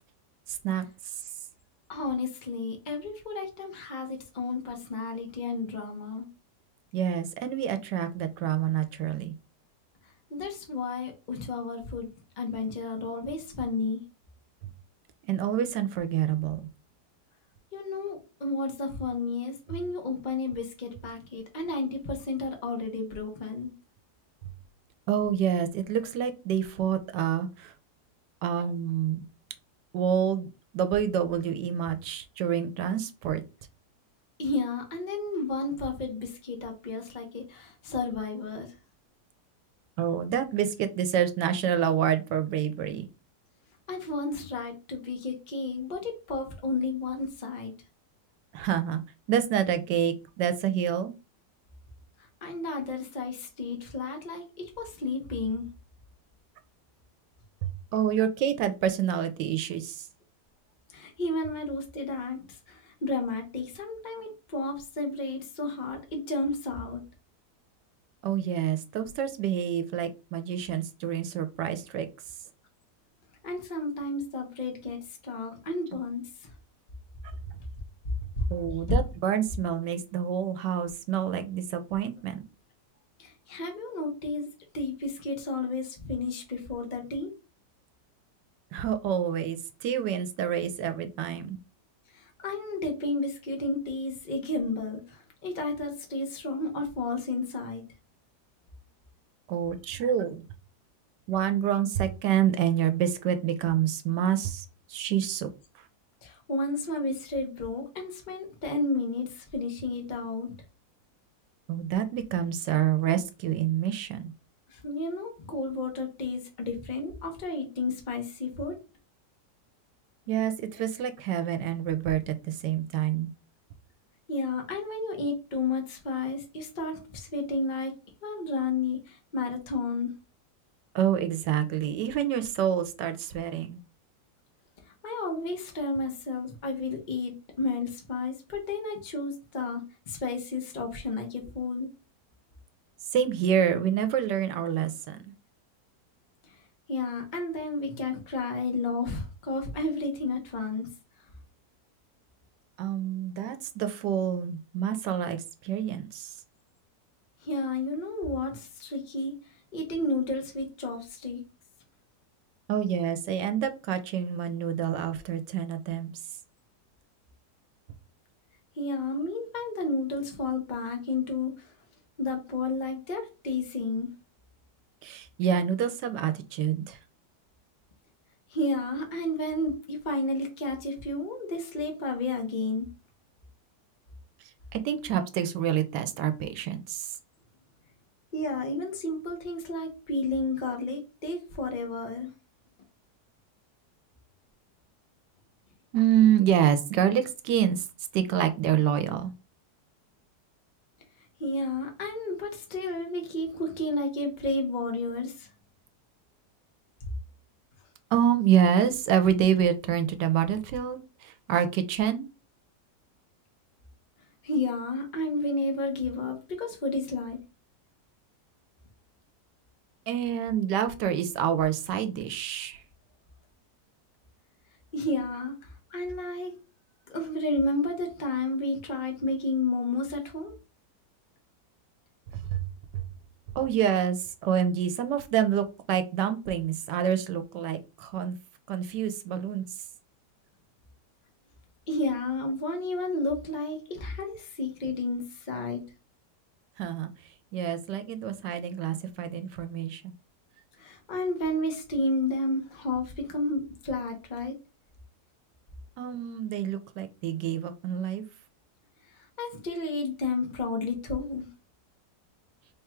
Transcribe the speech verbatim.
snacks. Honestly, every food item has its own personality and drama. Yes, and we attract that drama naturally. That's why our food adventures are always funny. And always unforgettable. You know what's the funniest? When you open a biscuit packet and ninety percent are already broken. Oh yes, it looks like they fought a um World W W E match during transport. Yeah, and then one perfect biscuit appears like a survivor. Oh, that biscuit deserves national award for bravery. I once tried to bake a cake, but it puffed only one side. Haha, that's not a cake, that's a hill. And the other side stayed flat like it was sleeping. Oh, your Kate had personality issues. Even my roasted acts dramatic. Sometimes it pops, separates so hard it jumps out. Oh yes, toasters behave like magicians during surprise tricks. And sometimes the bread gets stuck and burns. Oh, that burn smell makes the whole house smell like disappointment. Have you noticed tea biscuits always finish before the tea? Always, tea wins the race every time. And dipping biscuit in tea is a gamble. It either stays strong or falls inside. Oh, true. One wrong second and your biscuit becomes mushy soup. Once my biscuit broke and spent ten minutes finishing it out. Oh, that becomes a rescue in mission. You know, cold water tastes different after eating spicy food. Yes, it feels like heaven and rebirth at the same time. Yeah, and when you eat too much spice, you start sweating like you are running marathon. Oh, exactly. Even your soul starts sweating. I always tell myself I will eat mild spice, but then I choose the spiciest option like a fool. Same here. We never learn our lesson. Yeah, and then we can cry, laugh, cough, everything at once. Um, that's the full masala experience. Yeah, you know what's tricky? Eating noodles with chopsticks. Oh yes, I end up catching one noodle after ten attempts. Yeah, meanwhile the noodles fall back into the pot like they're teasing. Yeah, noodles have attitude. Yeah, and when you finally catch a few, they slip away again. I think chopsticks really test our patience. Yeah, even simple things like peeling garlic take forever. Mm, yes, garlic skins stick like they're loyal. Yeah, and but still we keep cooking like a brave warriors. Um, yes, every day we return to the battlefield, our kitchen. Yeah, and we never give up because food is life. And laughter is our side dish. Yeah, and like remember the time we tried making momos at home? Oh yes, O M G, some of them look like dumplings, others look like conf- confused balloons. Yeah, one even looked like it had a secret inside. Yes, like it was hiding classified information. And when we steam them, half become flat, right? Um, they look like they gave up on life. I still eat them proudly too.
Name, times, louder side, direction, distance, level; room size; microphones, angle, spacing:
voice 1, 0.5-0.9 6.9-9.3 15.2-16.7 25.1-27.7 28.4-29.2 29.9-30.5 30.7-33.4 40.0-43.1 48.5-49.0 49.3-51.1 57.6-60.1 68.2-72.1 78.5-82.4 88.7-91.6 99.5-100.4 101.3-105.5 111.7-114.3 120.3-123.3 130.9-133.8 143.1-145.3 152.8-156.3 162.7-166.1 175.0-177.0 184.7-187.1 195.9-197.8 198.1-199.3 208.1-212.3 220.1-222.8 232.3-232.6 232.9-233.0 233.6-238.3 238.7-239.6 246.8-247.1 247.5-250.1 256.0-258.2, right 9 dB, 85° right, 1.2 m, -27 dB
voice 2, 1.9-6.3 10.3-12.1 12.4-14.0 17.7-23.7 34.4-38.7 43.9-47.7 52.4-54.4 54.8-55.6 60.9-62.4 62.7-67.0 73.4-75.0 75.2-76.2 83.2-84.5 84.7-87.3 92.1-97.9 106.2-110.5 114.7-118.7 124.3-127.9 128.2-130.1 135.0-141.9 146.9-150.9 157.4-159.3 159.7-161.4 168.8-171.6 172.2-174.1 178.5-182.9 188.3-192.3 201.4-205.5 214.4-217.4 224.9-225.6 225.9-226.5 227.1-230.5 241.9-245.8 250.8-254.6 259.4-261.5, left 2 dB, 40° left, 0.8 m, -32 dB
3.4 x 2.3 x 4.3 m
omnidirectional pair, 1.8 m